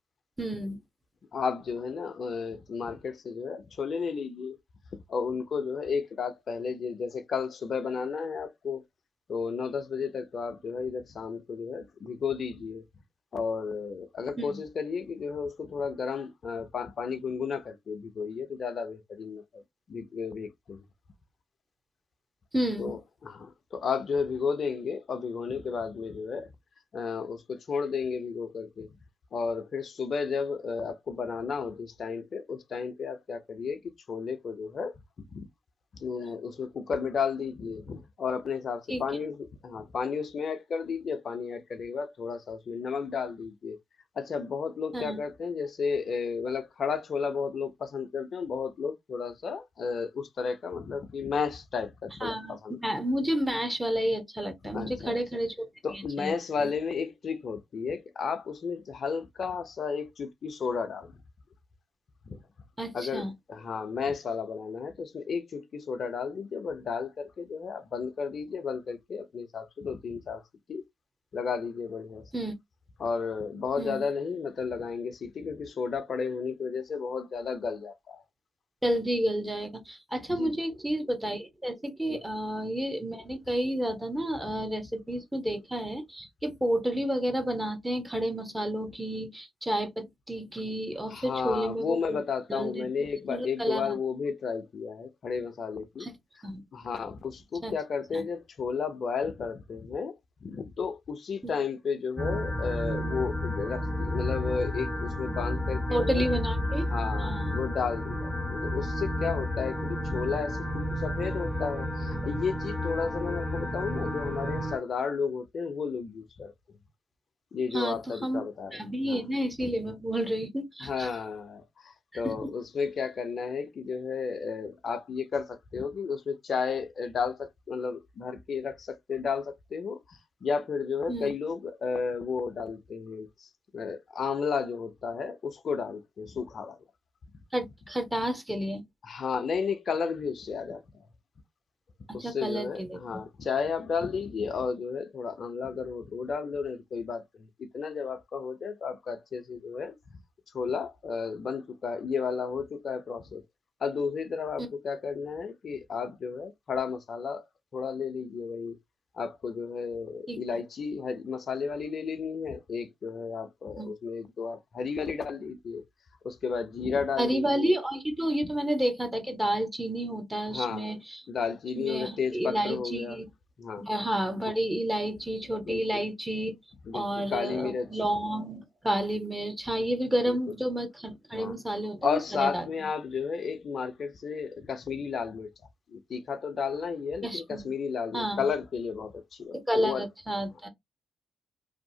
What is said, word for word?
हम्म। आप जो है ना अ, मार्केट से जो है छोले ले लीजिए और उनको जो है एक रात पहले जे- जैसे कल सुबह बनाना है आपको, तो नौ दस बजे तक तो आप जो है इधर शाम को जो है भिगो दीजिए। और अगर हम्म। कोशिश करिए कि जो है उसको थोड़ा गर्म अ, पा, पानी गुनगुना करके भिगोइए तो ज़्यादा बेहतरीन मतलब भीग भीगते हैं। तो हम्म। हाँ, तो आप जो है भिगो देंगे और भिगोने के बाद में जो है अ, उसको छोड़ देंगे भिगो करके। और फिर सुबह जब अ, आपको बनाना हो जिस टाइम पे, उस टाइम पे आप क्या करिए कि छोले को जो है अ, उसमें कुकर में डाल दीजिए और अपने हिसाब से ठीक है। पानी उस हाँ, पानी उसमें ऐड कर दीजिए। पानी ऐड करने के बाद थोड़ा सा उसमें नमक डाल दीजिए। अच्छा, बहुत लोग क्या हाँ। करते हैं जैसे अ, मतलब खड़ा छोला बहुत लोग पसंद करते हैं, बहुत लोग थोड़ा सा अ, उस तरह का मतलब कि मैश टाइप का छोला हाँ, पसंद मैं, करते हैं। मुझे मैश वाला ही अच्छा लगता है, मुझे अच्छा, खड़े अच्छा। खड़े छोले तो नहीं अच्छे मैश लगते हैं। वाले में एक ट्रिक होती है कि आप उसमें हल्का सा एक चुटकी सोडा डाल दें। अगर अच्छा। हाँ, मैश वाला बनाना है तो उसमें एक चुटकी सोडा डाल दीजिए, बस डाल करके जो है आप बंद कर दीजिए। बंद करके अपने हिसाब से दो तीन चार सीटी लगा दीजिए बढ़िया से। हम्म। और बहुत हम्म। ज़्यादा नहीं मतलब लगाएंगे सीटी, क्योंकि सोडा पड़े होने की वजह से बहुत ज़्यादा गल जाता है। जल्दी गल जाएगा। अच्छा, जी। मुझे एक चीज बताइए, जैसे कि अ, ये मैंने कई ज्यादा ना रेसिपीज में देखा है कि पोटली वगैरह बनाते हैं खड़े मसालों की, चाय पत्ती की, और फिर छोले हाँ, में वो वो मैं पोटली बताता डाल हूँ, मैंने देते हैं, एक बार मतलब एक दो कलर बार वो आता भी ट्राई किया है खड़े मसाले की। है। अच्छा। हाँ, उसको अच्छा। क्या करते हैं अच्छा। जब छोला बॉयल करते हैं तो उसी टाइम पे जो है अ, वो रख मतलब एक उसमें बांध करके पोटली एक बना के। हाँ, वो हाँ। डाल दी जाती है। तो उससे क्या होता है कि छोला ऐसे चूंकि सफेद होता है, ये चीज थोड़ा सा मैं आपको बताऊँ ना, जो हमारे यहाँ सरदार लोग होते हैं वो लोग यूज करते हैं, ये जो हाँ, आप तो हम तरीका बता रहे हैं। अभी है हाँ, ना, इसीलिए मैं बोल रही हूँ। हाँ। तो उसमें क्या करना है कि जो है अ, आप ये कर सकते हो कि उसमें चाय अ, डाल सक मतलब भर के रख सकते डाल सकते हो। या फिर जो है हम्म। कई लोग अ, वो डालते हैं अ, आंवला जो होता है उसको डालते हैं सूखा वाला। खट खटास के लिए। हाँ, नहीं नहीं, कलर भी उससे आ जाता है। अच्छा, उससे जो कलर है के लिए हाँ, भी। चाय आप डाल दीजिए और जो है थोड़ा आंवला अगर हो तो वो डाल दो, नहीं तो कोई बात नहीं। इतना जब आपका हो जाए तो आपका अच्छे से जो है छोला अ, बन चुका है, ये वाला हो चुका है प्रोसेस। अब दूसरी तरफ हम्म। आपको क्या करना है कि आप जो है खड़ा मसाला थोड़ा ले लीजिए। वही आपको जो है ठीक है। इलायची हरी मसाले वाली ले लेनी है एक, जो है आप अ, हम्म। उसमें एक दो आप हरी वाली डाल दीजिए। उसके बाद जीरा डाल हरी वाली, दीजिए। और ये तो ये तो मैंने देखा था कि दालचीनी होता है हाँ, उसमें। दालचीनी हो गया, उसमें तेज पत्र हो इलायची। गया। हाँ, हाँ, बड़ी इलायची, छोटी बिल्कुल, इलायची, बिल्कुल, और काली अ, मिर्च, लौंग, काली मिर्च, हाँ, ये भी गरम बिल्कुल। जो म- ख- खड़े हाँ, मसाले होते हैं और वो सारे साथ में डालते हैं। आप जो है एक मार्केट से कश्मीरी लाल मिर्च आती है, तीखा तो डालना ही है लेकिन कश्मीर। कश्मीरी लाल मिर्च हाँ, कलर के लिए बहुत अच्छी रहती है वो। कलर अच्छा आता है।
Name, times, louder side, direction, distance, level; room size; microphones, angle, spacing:
voice 1, 0.4-0.8 14.4-14.6 22.5-23.0 38.9-39.0 44.9-45.2 52.2-52.6 52.8-55.5 55.9-56.7 62.8-63.3 72.3-72.6 73.8-74.0 78.8-92.2 92.5-92.9 93.3-94.0 96.0-96.1 96.4-96.6 97.6-97.7 98.1-98.2 101.4-101.5 105.9-106.9 107.2-107.6 117.7-118.4 118.7-121.1 122.1-122.3 131.1-131.3 137.5-138.8 142.1-143.0 154.6-154.7 160.3-160.4 163.8-163.9 167.2-171.2 171.8-173.3 173.8-176.6 176.9-182.6 187.2-187.7 188.1-188.5 189.5-190.7, right 1 dB, 15° right, 1.0 m, -31 dB
voice 2, 1.3-4.6 4.9-8.8 9.3-12.8 13.3-19.6 19.9-20.8 22.8-26.5 26.9-28.9 29.3-33.8 34.1-34.9 35.3-35.5 35.9-43.8 44.2-52.8 54.6-55.2 55.8-61.2 62.2-62.4 62.9-70.4 70.7-70.8 71.3-72.3 73.0-78.2 80.3-80.6 82.1-82.2 91.1-96.1 96.7-100.2 100.4-106.2 106.9-116.5 117.5-119.2 119.6-119.7 120.8-136.8 139.0-141.1 142.1-150.0 150.5-153.4 153.8-157.4 157.7-158.8 159.2-165.8 166.2-167.7 168.4-168.5 170.5-171.0 171.3-173.2 173.6-173.9 175.7-176.0 176.9-177.9 180.3-180.4 181.3-181.6 182.0-185.5 185.9-190.0, left 5 dB, 60° left, 0.5 m, -33 dB
sound 1, 102.2-114.8, left 1 dB, 10° left, 0.6 m, -31 dB
2.7 x 2.0 x 2.7 m
hypercardioid pair, 40°, 0 cm